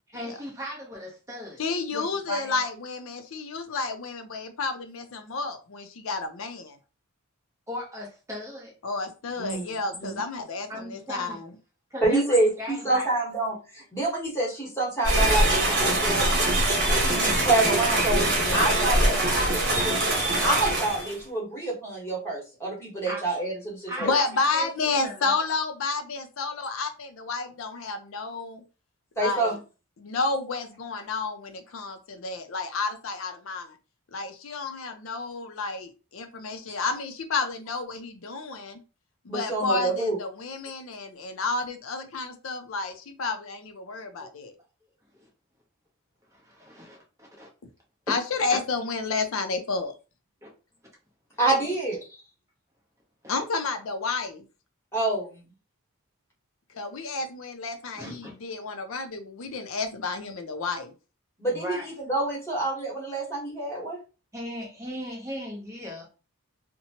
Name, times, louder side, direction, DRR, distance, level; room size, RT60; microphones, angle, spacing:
voice 1, 0.1-1.6 1.9-2.7 7.7-8.7 10.7-11.4 11.9-13.1 23.0-23.3 23.9-25.4 44.2-44.3 45.2-45.3 46.3-47.5 48.1-48.2 50.4-50.5 51.3-51.5 57.9-58.3 61.5-61.9 64.3-66.1, equal, 15° right, -3 dB, 0.8 m, -37 dB
voice 2, 1.6-6.8 8.8-11.6 18.3-18.8 24.0-28.6 29.2-29.6 30.0-33.7 34.1-38.8 39.2-44.5 48.1-49.9 53.3-54.4 56.7-60.9, left 3 dB, 60° left, 7 dB, 0.5 m, -31 dB
voice 3, 9.4-9.7 10.0-10.2 12.0-16.2 17.0-24.1 29.2-29.6 39.3-40.2 51.4-52.0 54.9-55.3 61.4-64.0, right 2 dB, 10° left, -4 dB, 1.2 m, -27 dB
sound 1, 15.0-21.1, right 1 dB, 45° right, 1.2 m, -23 dB
2.8 x 2.1 x 2.8 m, 0.33 s
head